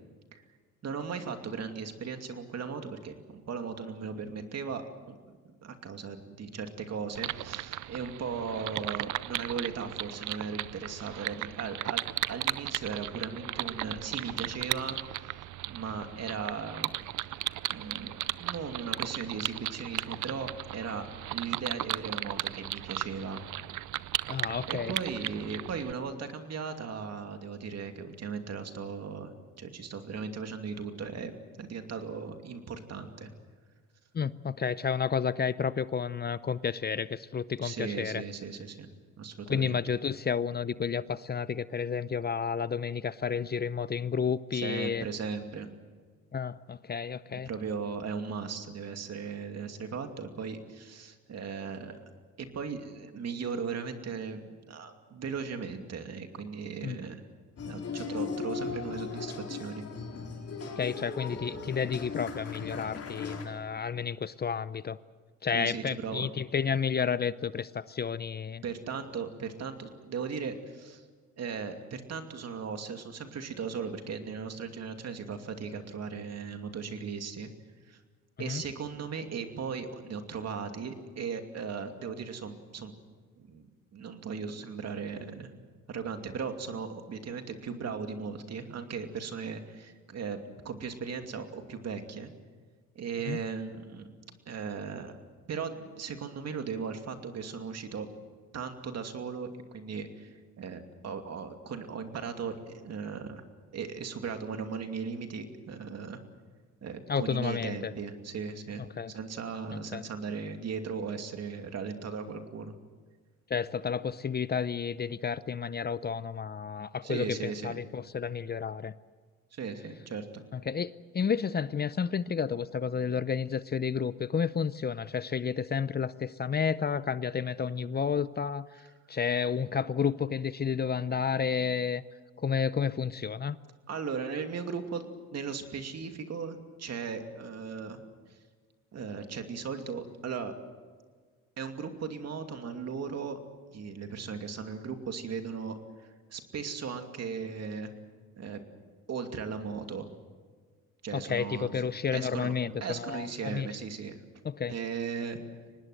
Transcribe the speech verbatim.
Non ho mai fatto grandi esperienze con quella moto perché un po' la moto non me lo permetteva a causa di certe cose e un po' non avevo l'età, forse non ero interessato. Era di- al- al- all'inizio era puramente un sì, mi piaceva, ma era mm, non una questione di esibizionismo, però era l'idea di avere una moto che mi piaceva. Ah, ok. E poi, poi una volta cambiata, devo dire che ultimamente la sto, cioè ci sto veramente facendo di tutto, è, è diventato importante. Mm, ok, c'è una cosa che hai proprio con, con piacere, che sfrutti con Sì, sì, piacere. sì, sì, sì, Quindi immagino tu assolutamente. sia uno di quegli appassionati che per esempio va la domenica a fare il giro in moto in Sempre, gruppi. sempre. Ah, ok, ok. È proprio, è un must, deve essere, deve essere fatto e poi, eh, e poi miglioro veramente ah, velocemente e quindi Mm. eh, cioè, trovo, trovo sempre nuove soddisfazioni. Ok, cioè quindi ti, ti dedichi proprio a migliorarti in, eh, almeno in questo ambito. Sì, Cioè sì, ci pe- ti provo. impegni a migliorare le tue prestazioni. Pertanto, pertanto devo dire, eh, pertanto sono, se- sono sempre uscito da solo perché nella nostra generazione si fa fatica a trovare motociclisti e Mhm. secondo me, e poi ne ho trovati e eh, devo dire, son- son- non voglio sembrare arrogante, però sono obiettivamente più bravo di molti, anche persone eh, con più esperienza o più vecchie. Mhm. E, eh, però secondo me lo devo al fatto che sono uscito tanto da solo e quindi eh, ho, ho- con- ho imparato eh, e, e superato mano a mano i miei limiti eh, eh, con i miei Autonomamente. tempi, sì, sì, Ok, senza, ok. senza andare dietro o essere rallentato da qualcuno. Cioè è stata la possibilità di dedicarti in maniera autonoma a quello Sì, che sì, sì, pensavi fosse da migliorare. sì, sì, certo. Ok, e invece senti, mi ha sempre intrigato questa cosa dell'organizzazione dei gruppi. Come funziona? Cioè scegliete sempre la stessa meta, cambiate meta ogni volta? C'è un capogruppo che decide dove andare? Come, come funziona? Allora, nel mio gruppo, nello specifico, c'è eh, eh, c'è di solito. Allora, è un gruppo di moto, ma loro, i- le persone che stanno nel gruppo, si vedono spesso anche eh, oltre alla moto. Cioè, Ok, tipo sono, per uscire escono, normalmente, escono sono insieme, amici. sì, sì. Ok. Eh,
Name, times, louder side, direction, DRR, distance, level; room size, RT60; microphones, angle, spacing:
voice 1, 0.8-5.4 5.6-12.0 12.3-17.0 17.7-18.1 18.4-23.4 24.7-33.3 37.6-38.9 39.2-39.7 44.5-45.7 47.4-52.0 52.4-57.2 57.6-59.8 65.5-66.3 68.6-71.0 71.4-77.5 77.9-78.0 78.4-82.9 83.4-85.5 85.9-90.4 90.6-92.3 92.9-94.1 94.5-95.1 95.5-98.1 98.5-103.4 103.7-106.2 106.8-112.7 117.0-117.8 119.5-120.4 133.9-138.0 138.9-140.5 141.6-143.4 143.7-147.9 148.4-148.6 149.1-150.1 151.0-151.8 152.1-154.2 154.7-155.4, right 5 dB, 60° right, 6 dB, 2.6 m, -37 dB
sound 1, 7.1-25.9, right 16 dB, 80° right, 0.6 m, -36 dB
voice 2, 24.3-24.9 34.1-38.2 39.5-45.0 46.3-47.5 56.8-57.0 60.8-65.0 65.4-68.6 78.4-78.6 93.3-93.4 107.1-107.9 108.8-109.1 109.7-110.0 113.5-118.9 120.5-128.7 129.1-132.0 132.4-133.6 151.1-153.7 154.4-154.7, left 6 dB, 35° left, 16 dB, 0.6 m, -31 dB
sound 2, 57.6-63.4, left 5 dB, 55° left, 4.4 m, -37 dB
24.5 x 19.5 x 7.9 m, 1.5 s
cardioid pair, 90°, 30 cm